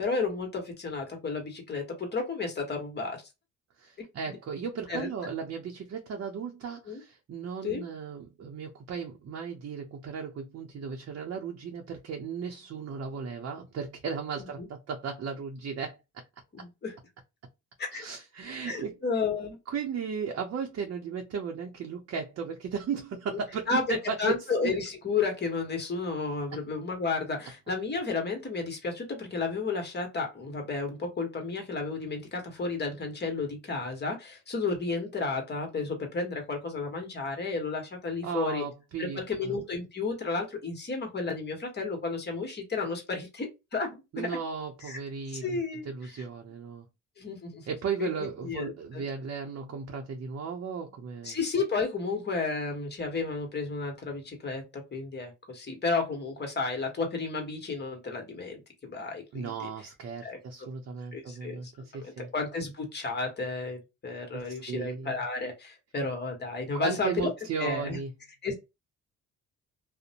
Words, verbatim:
Però ero molto affezionata a quella bicicletta, purtroppo mi è stata rubata e quindi Ecco, io per quello la mia bicicletta da adulta Mh-mh. non Sì. mi occupai mai di recuperare quei punti dove c'era la ruggine, perché nessuno la voleva, perché era Mh-mh. maltrattata dalla ruggine. Mh. E No. quindi a volte non gli mettevo neanche il lucchetto, perché tanto non la Ah, perché prendeva tanto eri nessuno. sicura che non nessuno avrebbe ma guarda, la mia veramente mi è dispiaciuto perché l'avevo lasciata vabbè, è un po' colpa mia che l'avevo dimenticata fuori dal cancello di casa, sono rientrata, penso per prendere qualcosa da mangiare e l'ho lasciata lì fuori Oh, per qualche piccola. minuto in più, tra l'altro insieme a quella di mio fratello, quando siamo usciti erano sparite entrambe. No, poverine, che Sì. delusione, no. E poi ve E quindi lo vol niente. ve le hanno comprate di nuovo o come Sì, sì, poi comunque, mhmm, ci avevano preso un'altra bicicletta, quindi ecco sì. Però comunque sai, la tua prima bici non te la dimentichi mai, quindi No, scherzi, ecco. Sì, assolutamente, sì, ovviamente, sì, assolutamente. sì. Quante sbucciate per Eh riuscire a sì. imparare, però dai, ne è valsa Quante la pena perché emozioni. es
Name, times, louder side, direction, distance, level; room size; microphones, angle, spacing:
voice 1, 0.0-3.2 4.9-5.1 6.9-7.0 7.6-7.8 14.6-14.7 16.5-16.9 17.8-18.1 18.7-19.6 23.7-38.6 39.0-44.3 44.8-45.0 45.3-46.2 47.2-47.7 48.0-48.1 48.4-49.0 51.2-59.7 60.2-60.7 61.1-67.3 67.6-68.0 68.4-68.5, left 4 dB, 35° left, 1.2 m, -32 dB
voice 2, 3.8-16.0 17.9-18.9 19.7-24.3 24.6-24.7 38.2-39.6 44.1-45.6 45.8-46.9 47.7-51.4 59.3-62.3 64.3-65.1 66.7-68.1, right 6 dB, 50° right, 0.6 m, -35 dB
2.5 x 2.1 x 2.8 m
cardioid pair, 90°, 30 cm